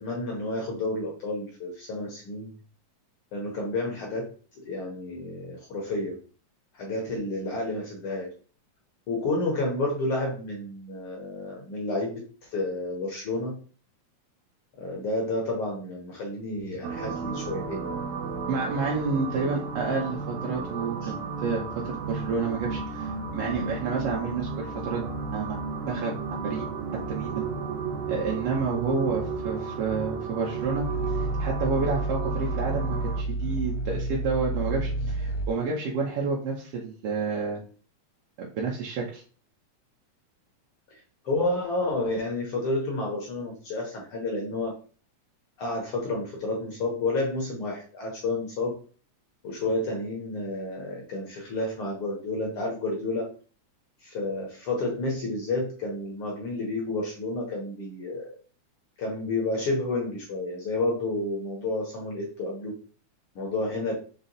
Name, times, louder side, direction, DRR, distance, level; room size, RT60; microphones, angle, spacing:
voice 1, 0.0-2.5 3.3-6.2 6.7-8.3 9.1-12.2 12.5-13.6 14.8-18.0 21.0-21.1 41.2-44.7 45.6-48.7 49.4-53.3 54.0-58.3 59.0-62.7 63.3-63.9, left 2 dB, 65° left, -1 dB, 1.5 m, -30 dB
sound 1, 16.8-33.2, right 5 dB, 85° right, 2.0 m, -33 dB
voice 2, 18.5-25.0 25.3-25.6 25.9-26.6 27.1-27.5 28.1-30.8 31.2-37.6 38.4-39.2, right 4 dB, 65° right, -3 dB, 1.6 m, -30 dB
Growling, 30.6-35.6, right 2 dB, 85° left, 1.5 m, -30 dB
5.6 x 2.2 x 3.8 m, 0.40 s
omnidirectional pair, 3.4 m